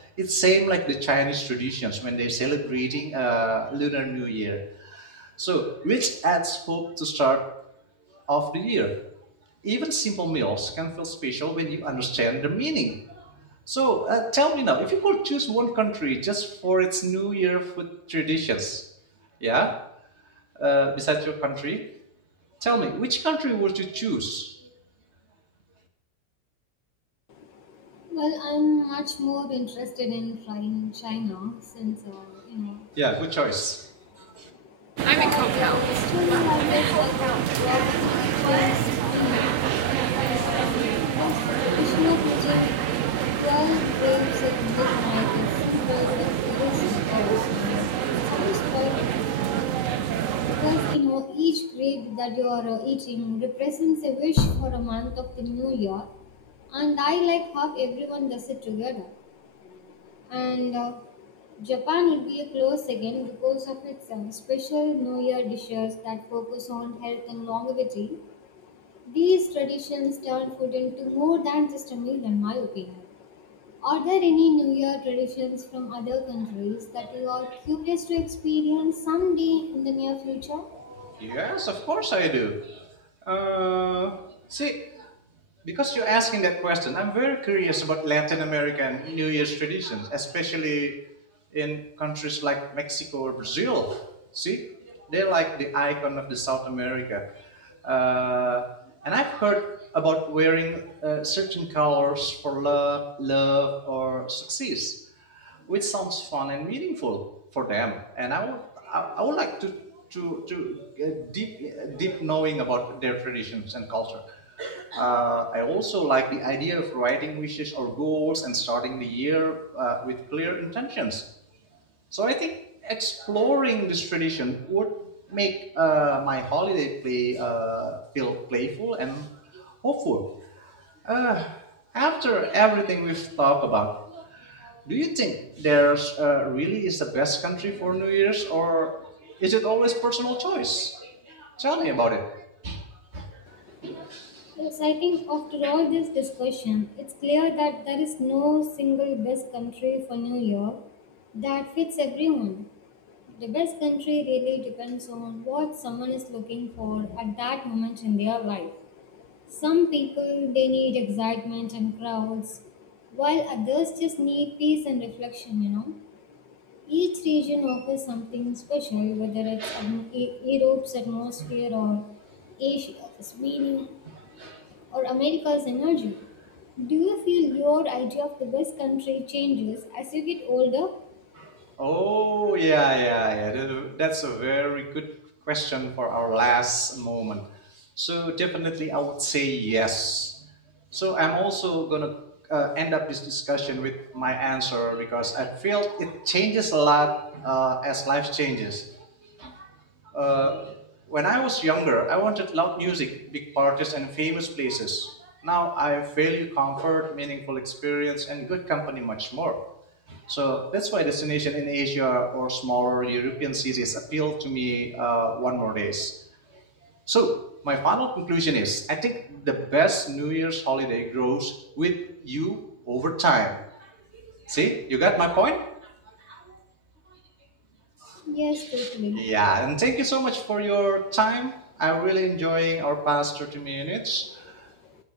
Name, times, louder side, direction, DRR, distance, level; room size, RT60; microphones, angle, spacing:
voice 1, 0.2-7.4 8.3-8.9 9.6-13.3 13.7-18.8 19.4-19.7 20.6-21.8 22.6-24.7 33.0-33.8 34.2-34.5 77.0-77.1 80.7-82.9 83.3-85.1 85.6-90.9 91.5-98.6 99.0-99.7 99.9-104.9 105.3-107.2 107.6-109.8 110.1-121.2 122.1-122.5 122.8-124.9 125.3-129.3 129.5-130.2 130.6-130.7 131.0-131.6 131.9-142.9 143.1-143.4 143.8-144.5 145.6-145.7 169.6-169.9 171.4-171.5 174.3-174.6 181.4-181.5 181.8-185.0 185.5-187.4 188.0-190.3 190.9-192.1 192.5-199.7 200.1-200.8 201.1-209.5 210.1-216.1 217.1-217.3 217.6-221.9 222.2-222.6 222.9-225.9 226.3-226.6 228.0-228.2 228.5-228.9 229.1-234.7, right 2 dB, 35° right, 4 dB, 2.3 m, -26 dB
voice 2, 27.4-33.0 34.5-56.1 56.6-59.4 59.6-68.5 69.0-80.8 143.7-150.8 151.3-152.7 153.3-166.4 166.8-174.1 174.7-176.3 176.6-180.9 228.2-229.2, left 6 dB, 75° left, 8 dB, 1.9 m, -27 dB
sound 1, 35.0-51.0, right 10 dB, 65° right, 0.8 m, -25 dB
sound 2, 54.4-56.3, left 5 dB, 55° left, 1.8 m, -28 dB
18.5 x 10.0 x 5.5 m, 0.74 s
omnidirectional pair, 1.9 m